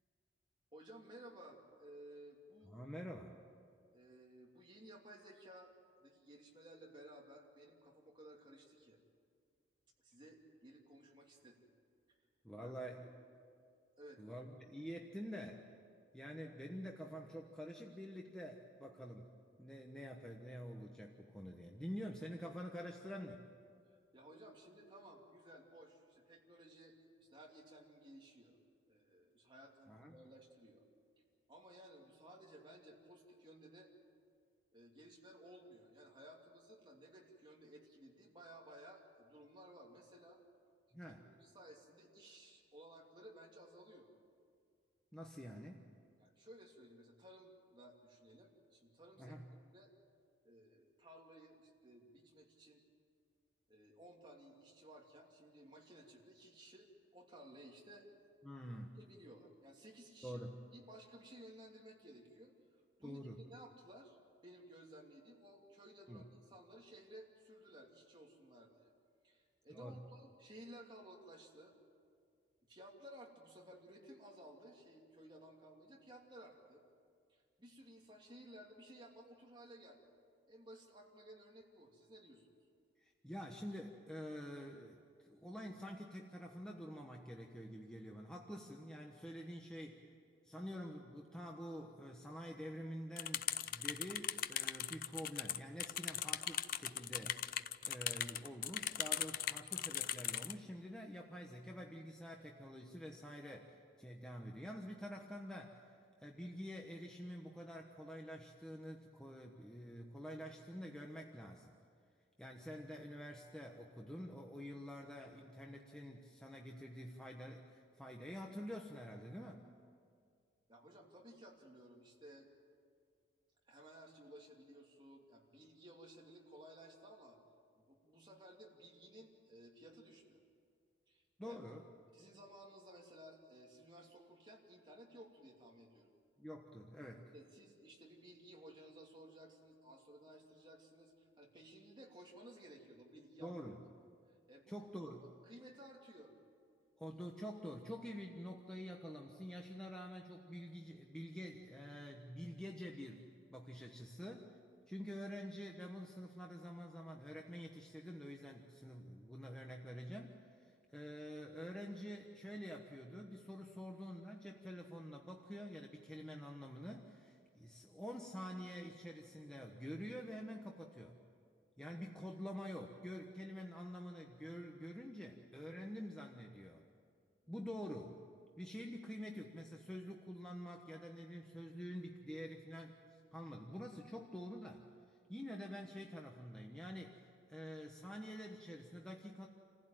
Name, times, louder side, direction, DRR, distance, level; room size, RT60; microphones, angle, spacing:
voice 1, 0.7-2.7 3.9-5.7 6.0-9.0 10.0-11.6 12.6-13.1 14.0-14.4 23.9-27.0 27.3-28.6 28.9-30.8 31.5-33.9 34.7-40.4 41.0-44.1 46.2-49.9 50.4-52.8 53.7-58.2 59.0-60.4 60.7-62.5 63.0-63.2 63.5-64.2 64.4-68.9 69.2-71.7 72.7-76.8 77.3-80.0 80.5-82.5 120.7-122.5 123.7-127.4 127.7-130.4 131.1-131.6 132.1-136.1 137.3-143.6 144.3-144.8 145.2-146.3 177.4-177.5, right 1 dB, 25° right, -1 dB, 2.7 m, -58 dB
voice 2, 2.7-3.4 12.4-13.0 14.2-15.7 16.1-19.3 19.6-23.5 29.9-30.2 40.9-41.2 45.1-45.9 49.2-49.4 58.4-59.0 60.2-60.6 63.0-63.4 66.1-66.2 69.7-70.0 83.0-90.0 90.4-97.5 97.8-105.8 106.2-111.7 112.4-119.6 131.4-131.8 136.4-137.3 143.4-143.8 144.7-145.2 147.0-154.5 154.9-171.2 171.8-176.8 177.5-178.2 178.6-184.8 185.3-189.5, equal, 5° left, 0 dB, 1.2 m, -48 dB
sound 1, 93.2-100.5, left 11 dB, 50° left, 0.5 m, -39 dB
27.5 x 15.5 x 9.1 m, 2.2 s
head